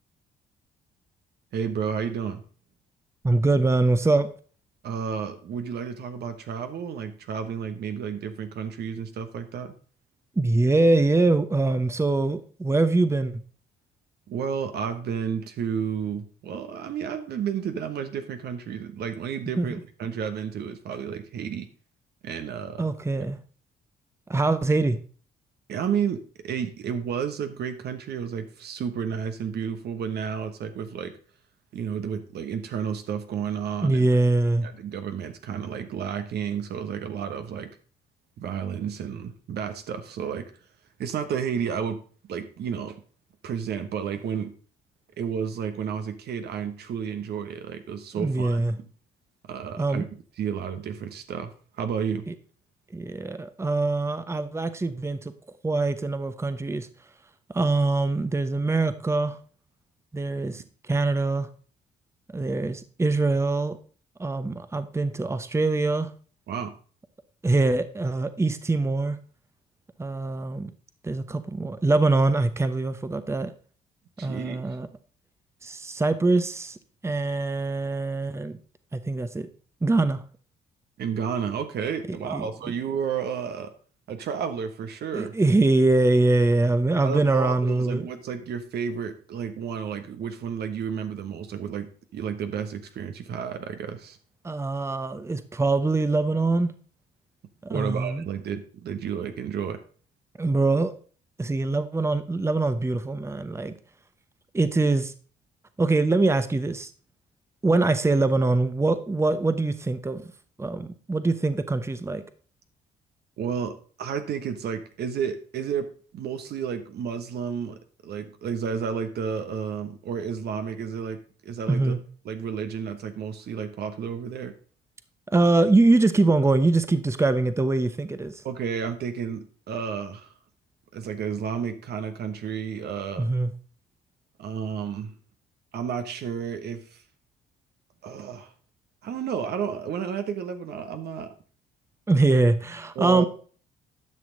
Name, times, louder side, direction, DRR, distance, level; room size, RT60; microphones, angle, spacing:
voice 1, 1.5-2.4 4.8-9.7 14.3-21.7 22.2-22.9 23.2-23.3 25.7-31.2 31.7-34.3 34.6-37.7 38.4-40.5 41.0-42.0 42.3-43.0 43.4-44.5 45.2-48.9 49.4-50.1 50.4-52.3 66.5-66.7 74.2-74.6 81.0-83.7 84.1-85.3 87.0-94.2 97.7-99.8 113.4-115.9 116.1-117.8 118.0-121.9 122.2-124.5 128.4-130.3 130.9-133.3 134.4-135.1 135.7-137.0 138.0-138.5 139.0-141.3 142.9-143.3, right 7 dB, 65° right, 8 dB, 1.2 m, -31 dB
voice 2, 3.2-4.3 10.4-13.4 19.6-19.7 22.8-23.4 24.3-25.0 33.8-34.7 48.2-48.8 49.8-50.0 52.3-52.4 52.9-55.3 55.6-56.9 57.5-59.4 60.1-61.5 62.3-63.8 64.2-66.1 67.4-69.2 70.0-70.7 71.0-73.5 74.2-74.9 75.6-76.8 77.0-78.6 78.9-79.5 79.8-80.2 82.1-82.5 85.1-88.1 94.4-96.7 97.6-98.3 100.4-100.9 101.4-103.7 104.5-105.1 105.8-106.9 107.6-110.3 110.6-112.2 121.7-122.0 125.3-128.4 133.2-133.5 142.1-143.2, right 2 dB, 15° right, 11 dB, 0.8 m, -23 dB
11.0 x 6.2 x 3.8 m, 0.40 s
supercardioid pair, 60°, 18 cm